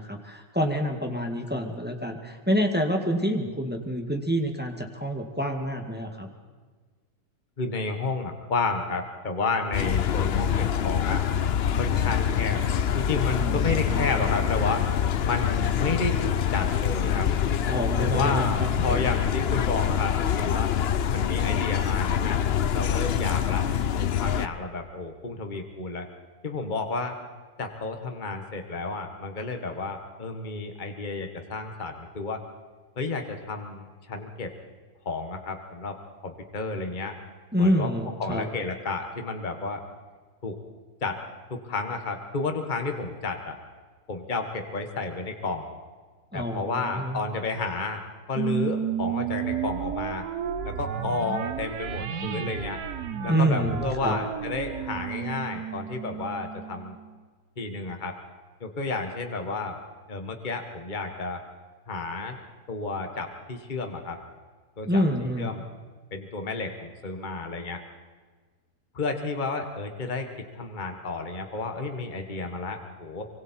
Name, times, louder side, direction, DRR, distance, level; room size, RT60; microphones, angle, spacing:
voice 1, 0.0-6.3 13.4-14.1 17.7-19.1 37.5-38.5 46.3-47.2 53.3-54.2 64.9-65.5, equal, 5° right, 3 dB, 2.1 m, -27 dB
voice 2, 7.6-11.2 11.8-12.6 12.9-14.9 15.2-17.3 18.0-20.7 21.1-22.4 22.7-23.7 24.0-26.1 26.4-27.1 27.6-32.4 33.0-34.5 35.1-36.0 36.2-37.2 37.6-37.9 38.2-39.8 40.4-40.6 41.0-41.2 41.5-43.6 44.1-45.7 46.3-48.0 48.3-50.3 50.6-52.8 53.2-56.9 57.6-58.2 58.6-59.8 60.1-61.4 61.9-62.4 62.7-64.2 64.8-65.0 65.4-65.7 66.1-67.8 68.9-70.3 70.6-73.3, left 3 dB, 30° left, 5 dB, 1.8 m, -31 dB
sound 1, 9.7-24.5, left 9 dB, 55° left, 0.8 m, -25 dB
sound 2, 48.3-57.1, right 8 dB, 75° right, 1.6 m, -32 dB
25.0 x 24.5 x 4.6 m, 1.5 s
omnidirectional pair, 1.7 m